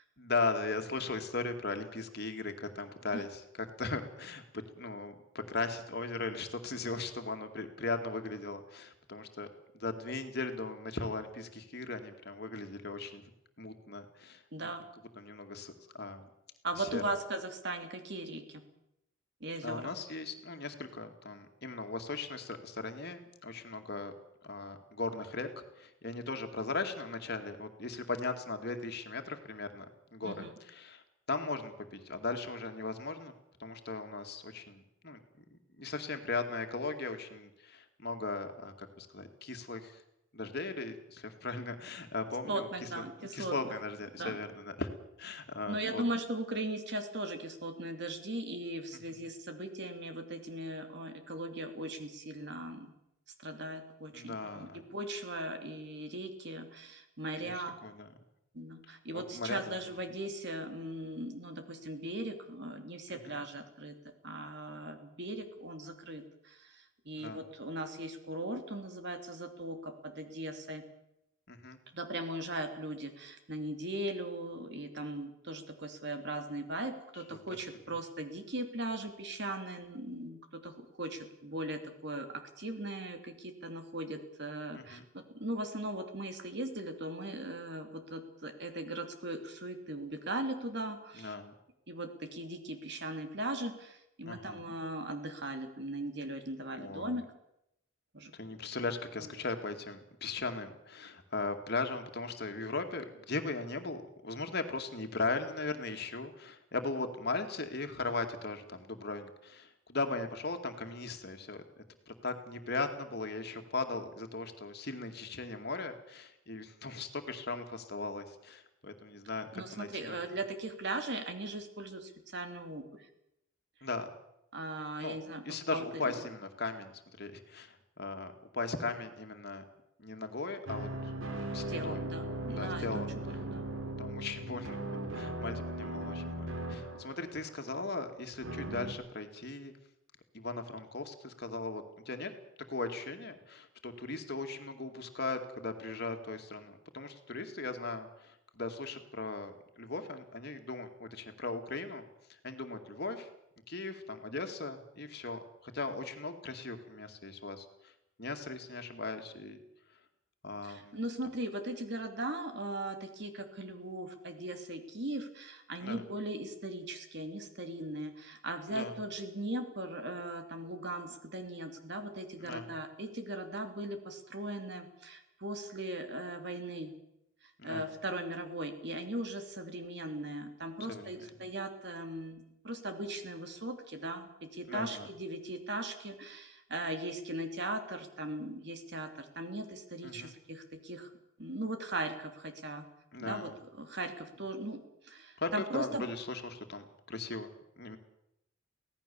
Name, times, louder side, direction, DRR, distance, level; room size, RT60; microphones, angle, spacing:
voice 1, 0.2-3.4 3.8-9.5 9.7-13.3 13.6-14.7 15.2-16.3 16.8-17.0 19.6-24.1 24.4-31.0 31.3-33.3 33.6-40.0 40.3-42.7 43.0-43.1 43.3-44.9 45.2-46.0 54.1-54.8 57.4-58.1 59.1-59.8 63.2-63.4 67.2-67.4 71.5-71.8 77.3-77.4 84.7-85.0 91.2-91.5 94.3-94.6 96.8-97.1 98.3-120.2 123.8-124.1 125.0-125.2 125.4-129.6 130.0-131.1 131.5-132.0 132.5-133.1 134.0-139.7 140.3-142.3 142.7-152.0 152.4-153.3 153.7-157.9 158.2-159.6 160.4-161.0 165.8-166.0 168.7-168.9 172.4-172.7 177.6-177.9 180.9-181.2 184.7-185.1 190.0-190.3 193.1-193.5 195.4-197.5 197.8-198.0, left 3 dB, 50° left, 6 dB, 2.2 m, -38 dB
voice 2, 14.5-14.9 16.6-18.6 19.4-19.9 30.2-30.5 42.5-43.7 44.1-44.4 45.7-52.9 53.4-57.8 58.5-63.9 64.2-70.8 71.9-91.3 91.9-97.2 98.1-98.3 99.2-99.3 119.5-123.1 124.5-126.3 131.7-133.7 160.6-176.9 177.4-191.1 191.4-192.9 193.2-196.0, right 1 dB, 55° right, 7 dB, 2.8 m, -39 dB
sound 1, 130.7-137.7 138.4-138.9, right 1 dB, 75° right, 3.4 m, -38 dB
24.5 x 17.5 x 7.1 m, 0.82 s
head